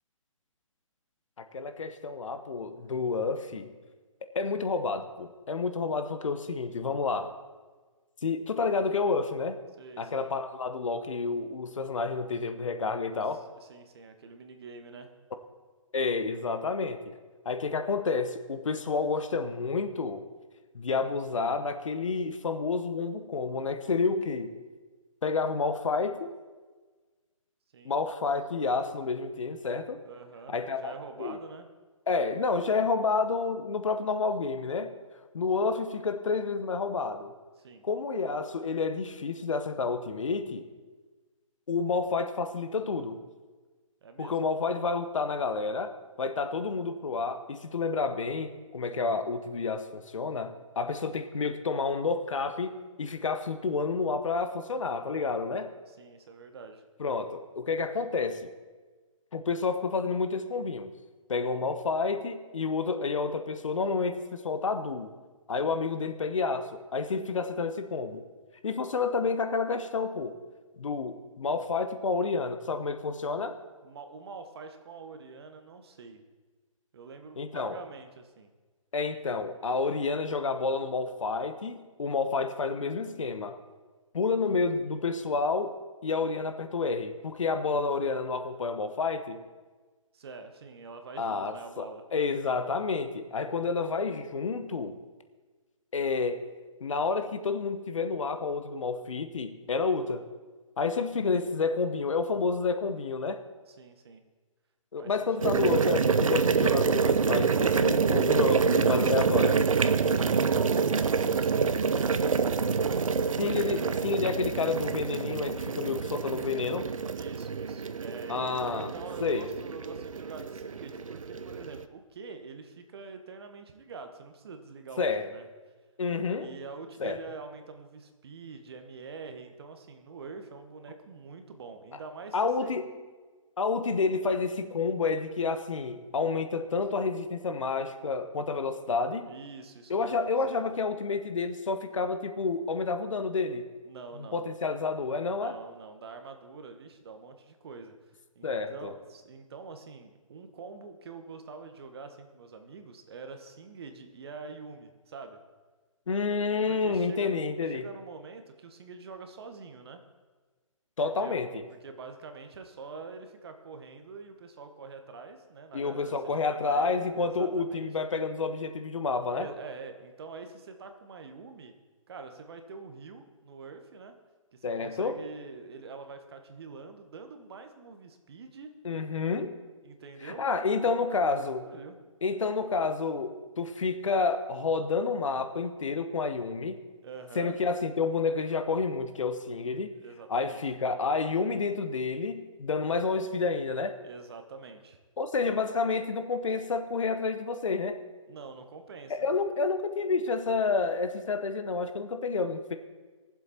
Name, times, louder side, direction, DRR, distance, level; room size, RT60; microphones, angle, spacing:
voice 1, 1.4-3.7 4.3-7.3 8.2-9.6 10.0-13.4 15.9-17.0 17.4-20.2 20.7-24.6 25.2-26.3 27.8-30.0 30.5-31.4 32.1-34.9 35.3-37.3 37.8-40.7 41.7-43.2 44.2-45.9 46.2-55.7 57.0-58.5 59.3-60.9 61.3-65.1 65.5-68.2 68.6-70.4 70.8-73.6 77.4-77.8 78.9-83.6 84.1-85.7 86.0-89.4 91.2-95.0 95.9-96.4 96.8-100.2 100.8-103.4 104.9-109.6 113.4-116.9 118.3-118.9 119.2-119.5 125.0-125.3 126.0-126.5 127.0-127.2 131.9-132.0 132.3-132.8 133.6-139.3 139.9-143.7 144.2-145.5 148.4-148.9 156.1-157.8 161.0-161.6 165.7-169.5 174.6-175.2 178.8-179.6 180.2-181.6 182.2-186.8 187.3-189.9 190.3-194.0 195.2-198.0 199.1-202.8, left 4 dB, 65° left, 9 dB, 1.1 m, -29 dB
voice 2, 9.8-10.3 13.3-15.1 27.7-28.0 30.0-31.7 37.6-37.8 44.0-44.5 56.0-56.9 73.8-76.2 76.9-78.5 90.1-92.1 103.7-104.2 105.0-105.6 107.5-108.8 110.0-112.2 112.6-114.2 117.1-125.5 126.4-132.7 139.2-140.7 143.8-144.5 145.4-148.0 148.3-155.4 156.7-160.0 161.2-161.5 161.8-167.9 169.3-171.7 172.1-174.1 174.5-178.7 179.8-181.3 181.6-182.0 187.0-187.5 190.0-190.6 194.0-195.0 198.3-199.4, right 4 dB, 50° right, 7 dB, 1.4 m, -45 dB
sound 1, 105.4-121.8, right 5 dB, 75° right, 0.6 m, -27 dB
18.5 x 7.6 x 4.3 m, 1.4 s
figure-of-eight pair, 145°, 17 cm